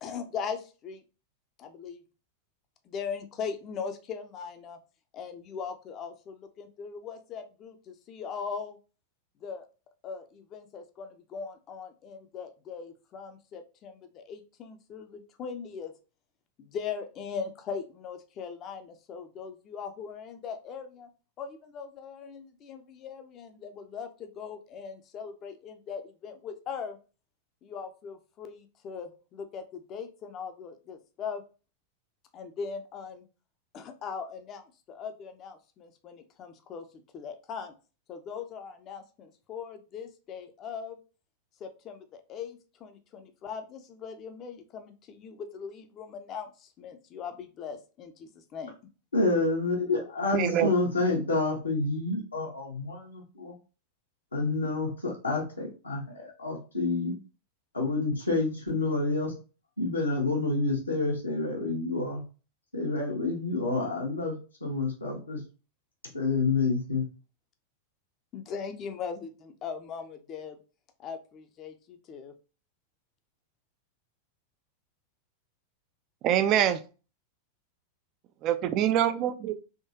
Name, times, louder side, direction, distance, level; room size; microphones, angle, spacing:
voice 1, 0.0-1.0 1.6-2.0 2.8-4.8 5.1-8.8 9.4-9.7 10.0-15.9 16.6-21.1 21.4-27.0 27.6-31.4 32.3-33.2 33.7-37.7 38.1-41.0 41.6-48.8 68.3-70.6 71.0-72.3, left 6 dB, 35° left, 0.6 m, -40 dB
voice 2, 49.1-53.5 54.3-57.1 57.7-59.3 59.8-62.2 62.7-65.4 66.1-67.1, left 3 dB, 80° left, 1.1 m, -28 dB
voice 3, 50.3-50.7 76.2-76.8 78.4-79.5, right 11 dB, 40° right, 0.4 m, -25 dB
3.6 x 3.0 x 2.7 m
figure-of-eight pair, 90°, 0 cm